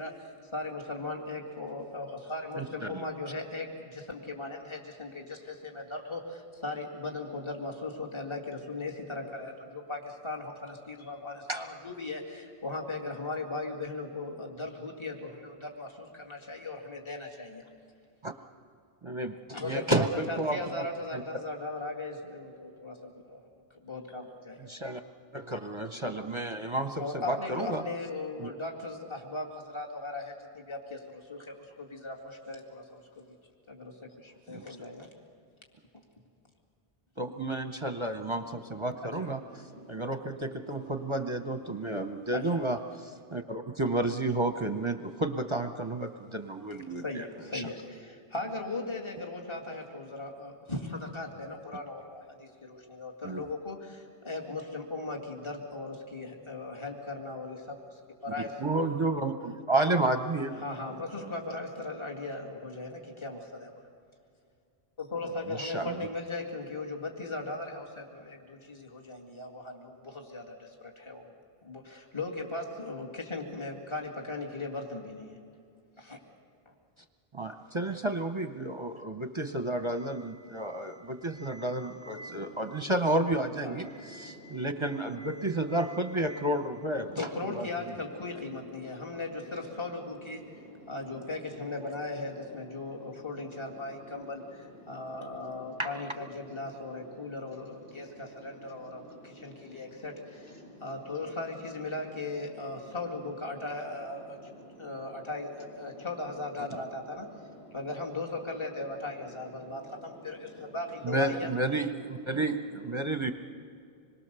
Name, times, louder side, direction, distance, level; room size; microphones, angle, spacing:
voice 1, 0.0-17.6 19.5-23.4 23.8-24.6 27.0-33.2 33.7-35.1 42.3-42.6 47.0-57.8 58.2-58.5 60.6-63.7 65.0-71.3 71.6-75.4 76.0-76.2 77.9-78.0 83.6-83.8 87.2-90.4 90.9-104.5 104.8-107.3 107.7-111.5, left 2 dB, 25° left, 2.2 m, -38 dB
voice 2, 2.5-3.0 11.5-11.7 18.2-18.3 19.0-20.9 21.1-21.2 24.6-25.0 25.3-27.8 28.4-28.5 34.5-34.6 37.2-47.3 47.5-47.7 53.2-53.5 58.6-60.7 65.5-66.1 77.3-87.7 95.8-96.0 106.6-106.7 111.0-113.3, right 2 dB, 30° right, 0.8 m, -31 dB
voice 3, 38.4-42.1 81.8-112.5 112.8-113.3, equal, 80° left, 5.3 m, -51 dB
26.0 x 22.0 x 6.8 m
omnidirectional pair, 1.0 m